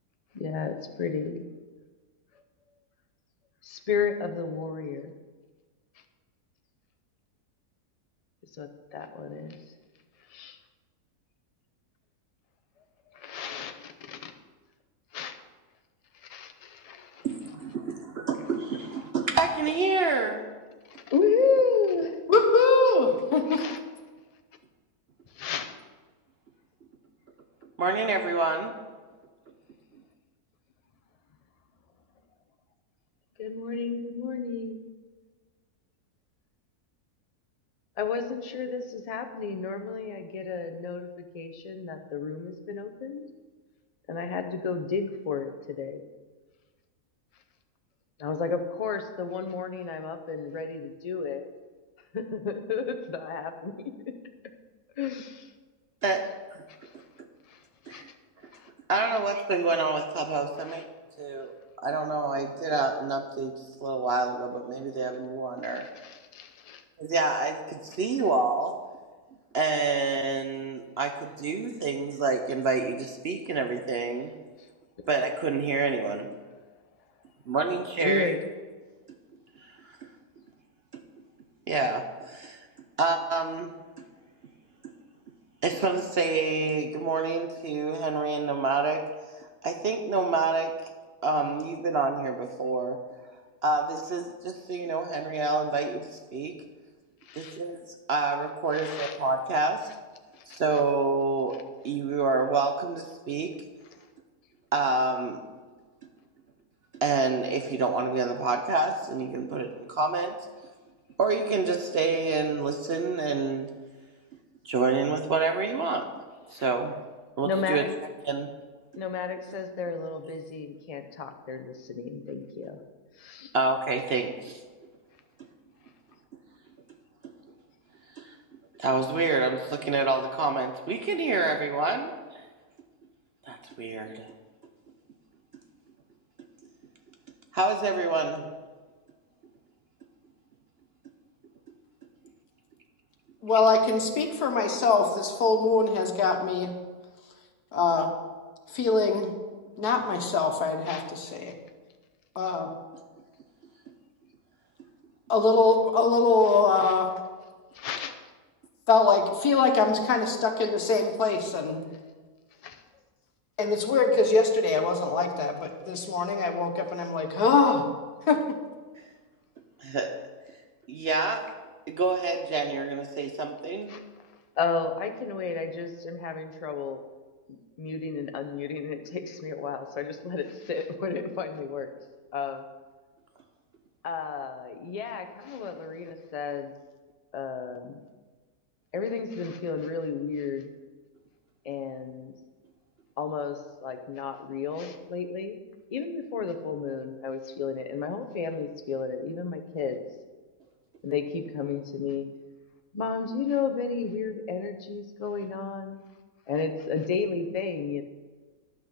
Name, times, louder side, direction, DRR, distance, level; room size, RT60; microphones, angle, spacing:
voice 1, 0.3-0.7 1.0-1.4 3.6-5.1 8.6-9.6 10.3-10.6 13.1-14.3 15.1-15.4 16.2-17.3 21.1-22.1 23.5-23.8 25.3-25.8 33.4-34.9 38.0-43.2 44.1-46.0 48.2-51.5 52.1-53.7 55.0-55.2 57.5-57.6 57.8-58.0 58.5-58.7 60.7-60.8 65.6-66.8 78.0-78.4 97.2-97.6 98.7-99.2 100.5-100.6 116.5-116.6 117.4-117.9 119.0-122.8 123.2-123.5 150.8-151.0 156.8-156.9 157.7-158.2 162.6-162.8 173.9-174.0 174.6-177.0 177.8-181.9 182.3-182.6 184.0-186.7 187.3-188.0 188.9-190.7 191.6-192.3 193.2-195.6 195.9-200.0 201.0-202.3 202.9-206.0 206.5-208.0, left 5 dB, 40° left, 7 dB, 0.5 m, -32 dB
voice 2, 17.2-20.4 27.8-28.7 56.0-56.3 57.9-58.1 58.9-60.9 61.2-61.5 61.8-65.9 67.0-68.8 69.5-74.3 75.1-76.3 77.5-78.3 79.6-80.1 80.9-81.0 81.7-82.7 83.0-83.7 84.8-84.9 85.6-89.1 89.4-90.8 91.2-93.0 93.6-96.5 97.4-99.9 100.5-101.6 101.8-103.6 104.7-105.4 106.9-110.4 111.2-113.7 114.6-116.1 116.5-117.0 117.4-117.9 118.2-118.5 123.5-124.6 127.2-127.3 128.2-128.3 128.8-132.4 133.5-134.3 137.5-138.5 153.9-154.0 169.8-170.1 170.9-171.5 171.9-173.9, right 3 dB, 55° right, 5 dB, 0.8 m, -28 dB
voice 3, 22.3-23.6 143.4-146.7 147.7-148.1 148.7-149.3 149.8-151.5 152.4-152.7 155.3-157.1 158.9-161.8 163.6-167.8 168.3-168.4, left 4 dB, 85° left, 5 dB, 1.6 m, -23 dB
10.5 x 6.0 x 6.7 m, 1.4 s
omnidirectional pair, 1.6 m